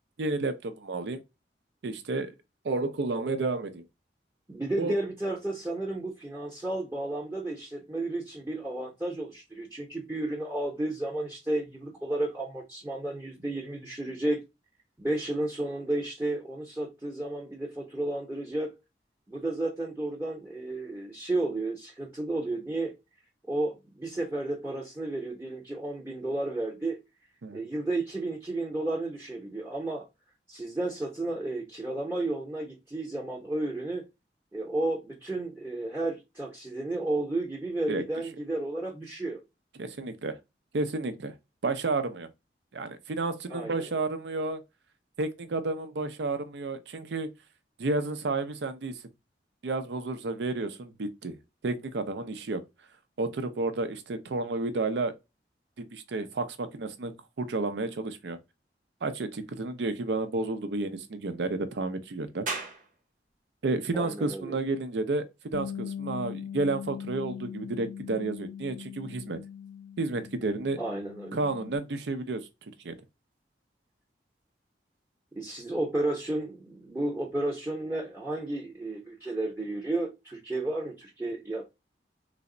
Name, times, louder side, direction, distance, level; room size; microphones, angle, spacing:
voice 1, 0.2-1.2 1.8-2.3 2.6-3.8 4.8-4.9 27.4-27.7 37.9-38.0 39.8-40.4 40.7-41.3 41.6-42.3 42.7-44.6 45.2-47.3 47.8-49.0 49.6-51.4 51.6-52.6 53.2-55.1 55.8-58.4 59.0-62.5 63.6-69.4 70.0-70.8 71.3-73.0, right 3 dB, 80° right, 0.5 m, -31 dB
voice 2, 4.5-14.4 15.0-18.7 19.3-22.9 23.5-27.0 27.5-30.0 30.5-34.0 34.5-39.4 43.5-43.9 63.9-64.5 70.8-71.4 75.3-81.6, right 2 dB, 15° right, 0.7 m, -32 dB
sound 1, 62.5-75.6, right 4 dB, 45° right, 0.7 m, -48 dB
Bass guitar, 65.5-71.8, left 8 dB, 80° left, 0.3 m, -40 dB
3.3 x 2.0 x 3.7 m
head